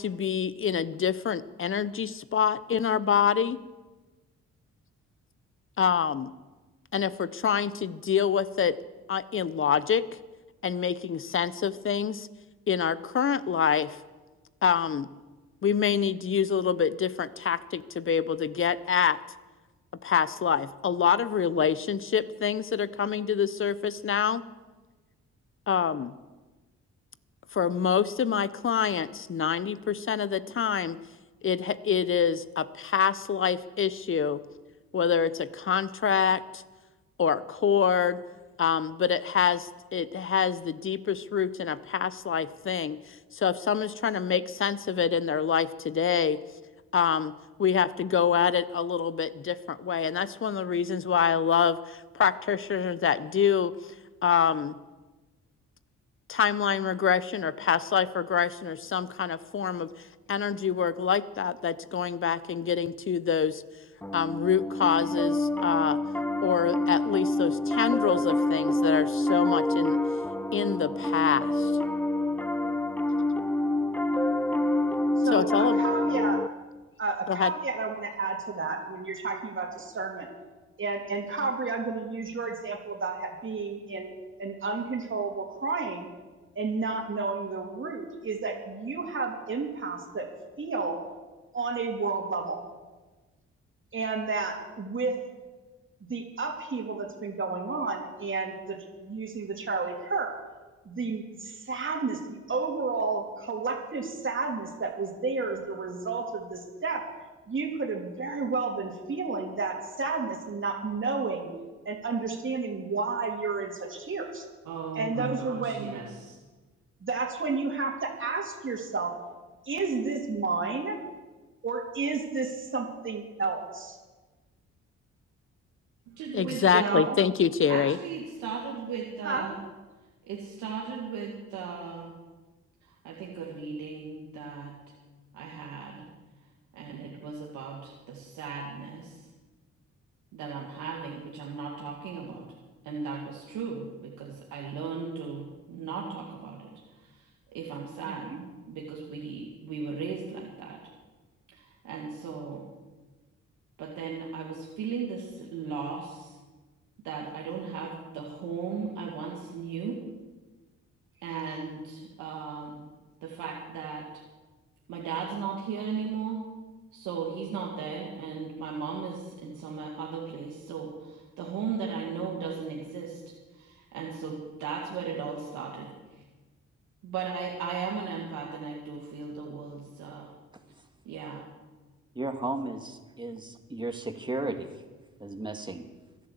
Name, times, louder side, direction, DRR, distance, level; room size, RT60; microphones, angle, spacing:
voice 1, 0.0-3.6 5.8-6.3 6.9-8.8 9.1-10.1 10.6-12.3 12.7-14.0 14.6-15.1 15.6-19.2 20.0-24.4 25.7-26.1 27.5-31.0 31.4-34.4 34.9-36.6 37.2-38.2 38.6-43.0 43.3-46.4 46.9-47.3 47.6-53.7 54.2-54.7 56.3-59.9 60.3-63.6 64.1-66.0 66.4-70.0 70.5-71.7 75.3-75.8 77.3-77.5 126.3-128.0, left 7 dB, 45° left, 18 dB, 0.8 m, -26 dB
Piano, 64.0-76.5, left 2 dB, 5° left, 0.7 m, -27 dB
voice 2, 75.2-76.4 77.0-80.3 80.8-84.1 84.4-86.1 86.5-90.3 90.6-91.0 91.5-92.6 93.9-95.2 96.0-100.3 100.8-107.0 107.5-111.5 111.8-114.4 114.9-116.0 117.0-119.2 119.7-121.0 121.6-124.0 126.7-127.2 129.2-129.5 148.1-148.2, right 4 dB, 40° right, 2 dB, 3.1 m, -31 dB
voice 3, 114.6-116.4 126.1-127.0 127.7-129.6 130.3-132.1 132.8-134.8 135.3-136.1 136.7-139.3 140.3-142.5 142.8-150.8 151.5-152.7 153.8-156.4 157.0-160.0 161.2-162.8 163.2-164.1 164.9-166.5 166.9-173.2 173.5-176.2 177.0-180.3 181.1-181.4, right 6 dB, 90° right, -2 dB, 2.1 m, -37 dB
voice 4, 182.1-184.7 185.2-185.9, right 2 dB, 15° right, 5 dB, 2.3 m, -34 dB
14.5 x 11.5 x 7.4 m, 1.2 s
supercardioid pair, 55°, 30 cm